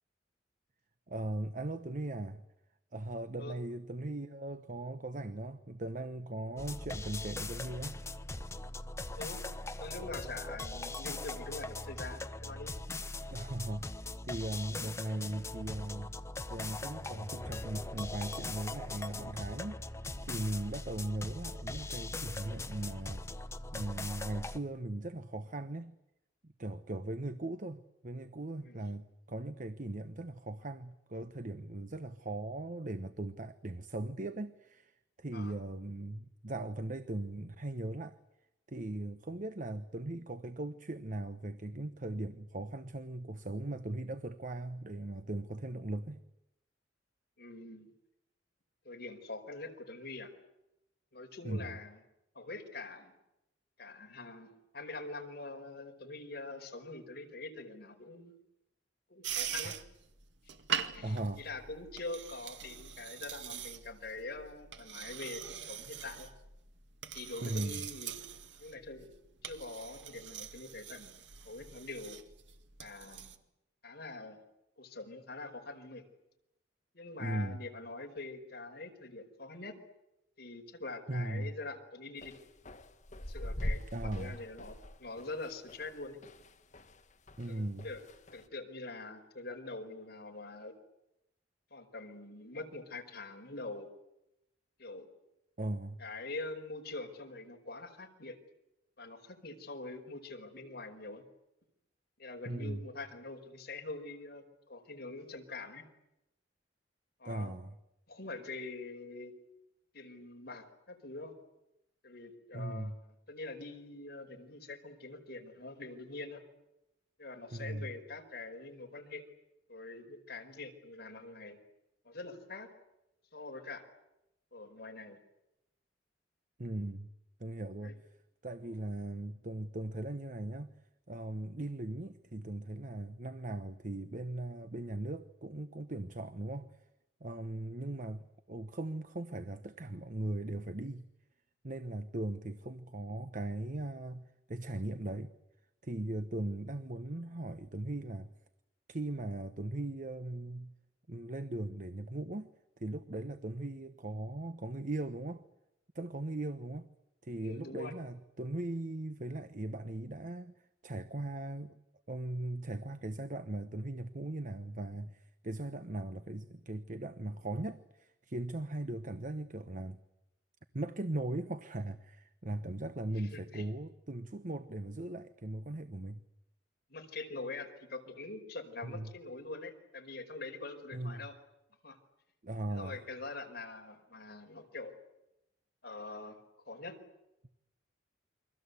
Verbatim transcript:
Ờ, alo Tuấn Huy à? Ờ, đợt này Ừ, Tuấn Huy ờ, có có rảnh không? Tớ đang có chuyện cần kể với Tuấn Huy á. ừ. Nói lúc nào chả nhiều việc thì lúc nào có thời gian nói đi. Thì ờ, đợt này thì ờ, Tường cũng có trục trặc một một vài chuyện với lại bạn gái ấy. Thì mình bắt đầu nhớ lại những cái kỷ niệm mà ừm, ngày xưa mình rất là khó khăn ấy. Kiểu kiểu với người cũ thôi, với người cũ thôi Ừ. là có những cái kỷ niệm rất là khó khăn, có thời điểm rất là khó để mà tồn tại, để mà sống tiếp ấy. Thì À, ờ, dạo gần đây Tường hay nhớ lại, thì không biết là Tuấn Huy có cái câu chuyện nào về cái, cái thời điểm khó khăn trong cuộc sống mà Tuấn Huy đã vượt qua để mà Tường có thêm động lực ấy. ừ. Thời điểm khó khăn nhất của Tuấn Huy à? Nói chung Ừ. là hầu hết cả cả hàng hai mươi lăm năm ờ, Tuấn Huy ờ, sống thì Tuấn Huy thấy thời điểm nào cũng cũng khó khăn hết. Ý À, là cũng chưa có đến cái giai đoạn mà mình cảm thấy ờ, thoải mái về cuộc sống hiện tại. Thì đối ừ. với Tuấn Huy thì những ngày chơi chưa có thời điểm nào Tuấn Huy thấy rằng hầu hết nó đều là khá là cuộc sống khá là khó khăn với mình, nhưng Ừ. mà để mà nói về cái thời điểm khó khăn nhất thì chắc là Ừ. cái giai đoạn Tuấn đi đi lịch. Thật sự là cái khoảng thời gian À. này nó nó rất là stress luôn ấy. Ừ. tưởng tượng tưởng tượng như là thời gian đầu mình vào và khoảng tầm mất một hai tháng đầu, kiểu Ờ. cái ờ, môi trường trong đấy nó quá là khác biệt và nó khắc nghiệt so với môi trường ở bên ngoài nhiều ấy, nên là Ừ. gần như một hai tháng đầu tôi sẽ hơi ờ, có thiên hướng trầm cảm ấy. Ờ, À. không phải về tiền bạc các thứ đâu, tại vì ờ, Ừ. tất nhiên là đi ờ, lính thì sẽ không kiếm được tiền, nó điều đương nhiên thôi, nhưng mà nó Ừ. sẽ về các cái mối quan hệ với những cái việc mình làm hàng ngày, nó rất là khác so với cả ở ngoài này. Ừ, Tường hiểu rồi. Đấy. Tại vì là Tường Tường thấy là như này nhá. Ờm, đi lính ý, thì Tường thấy là năm nào thì bên ờ, bên nhà nước cũng cũng tuyển chọn đúng không? Ờm, nhưng mà ồ, không không phải là tất cả mọi người đều phải đi, nên là Tường thì không có cái ờ, cái trải nghiệm đấy. Thì ờ, Tường đang muốn hỏi Tuấn Huy là khi mà Tuấn Huy ờm, lên đường để nhập ngũ ấy, thì lúc đấy là Tuấn Huy có có người yêu đúng không? Vẫn có người yêu đúng không? Thì Ừ, lúc đúng đấy rồi. là Tuấn Huy với lại bạn ấy đã trải qua ừm, trải qua cái giai đoạn mà Tuấn Huy nhập ngũ như nào, và cái giai đoạn nào là cái cái cái đoạn mà khó nhất, khiến cho hai đứa cảm giác như kiểu là mất kết nối, hoặc là là cảm giác là mình phải cố từng chút một để mà giữ lại cái mối quan hệ của mình. Mất kết nối à? Thì nó đúng chuẩn là Ừ. mất kết nối luôn đấy, tại vì ở trong đấy thì có được dùng điện thoại Ừ. đâu. Thế À. rồi cái giai đoạn nào mà nó kiểu ờ, khó nhất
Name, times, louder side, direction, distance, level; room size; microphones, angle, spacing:
voice 1, 1.1-2.4 2.9-8.0 13.3-16.2 16.5-19.8 20.2-23.2 23.7-26.0 26.4-38.2 38.7-46.2 51.4-51.6 59.6-59.8 61.0-61.4 67.4-67.9 77.2-77.6 81.1-81.5 83.9-84.4 87.4-87.9 95.6-96.0 102.4-102.9 107.2-107.7 112.5-113.0 117.5-117.9 126.6-127.1 127.4-128.0 128.4-130.7 131.1-136.7 137.2-141.0 141.6-145.3 145.8-148.3 148.9-150.7 151.1-155.4 155.9-156.9 157.2-160.5 160.8-161.8 162.1-170.0 170.7-176.2 178.8-179.1 180.9-181.2 182.4-183.0, right 1 dB, 45° right, 1.0 m, -39 dB
sound 1, 6.6-24.6, left 2 dB, 15° left, 1.0 m, -41 dB
voice 2, 9.8-12.7 28.6-28.8 35.3-35.5 47.4-47.9 48.8-50.3 51.1-52.0 52.3-53.1 53.8-58.3 59.1-59.8 60.9-66.3 67.1-68.1 68.6-69.1 69.4-71.2 71.4-72.2 72.8-73.4 73.8-74.4 74.8-76.0 76.9-79.8 80.4-82.4 83.3-86.2 87.5-88.0 88.3-90.7 91.7-93.9 94.8-95.1 96.0-98.4 99.0-101.2 102.2-105.9 107.2-107.5 108.1-109.3 109.9-111.3 112.0-116.4 117.2-119.2 119.7-121.6 122.0-122.7 123.3-123.8 124.5-125.2 127.8-128.0 157.4-157.9 173.3-173.6 176.9-181.3 181.8-182.0 182.7-184.9 185.8-186.4 186.6-187.0, left 3 dB, 60° left, 5.0 m, -44 dB
sound 2, 59.2-73.4, right 8 dB, 90° right, 2.2 m, -43 dB
sound 3, 82.2-87.0 87.3-88.4, left 1 dB, 45° left, 1.7 m, -41 dB
29.5 x 23.5 x 8.2 m
head